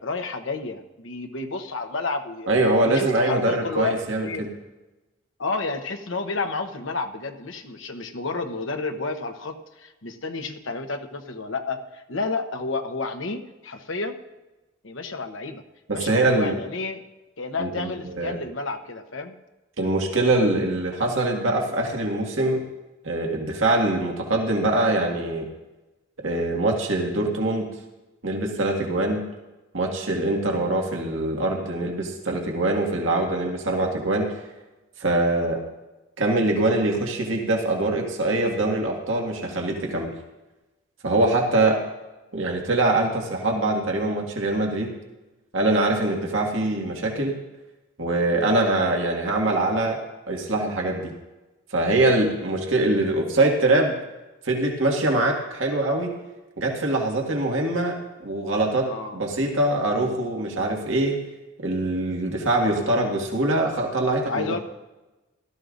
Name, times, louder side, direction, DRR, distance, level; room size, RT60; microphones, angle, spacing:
voice 1, 0.0-2.5 2.8-4.0 4.2-4.5 5.4-14.2 14.8-15.6 15.9-17.0 17.4-19.4 58.8-59.2 64.2-64.6, left 3 dB, 80° left, 6 dB, 1.0 m, -31 dB
voice 2, 2.5-4.5 15.9-16.5 17.6-18.4 19.8-22.6 23.0-25.5 26.2-27.7 28.2-29.2 29.7-34.3 35.0-35.6 36.2-40.1 41.0-41.8 42.3-44.9 45.5-47.4 48.0-50.0 50.3-51.1 51.7-54.0 54.4-56.1 56.6-61.2 61.6-64.6, right 2 dB, 85° right, 0 dB, 1.9 m, -23 dB
17.5 x 13.0 x 2.6 m, 1.1 s
head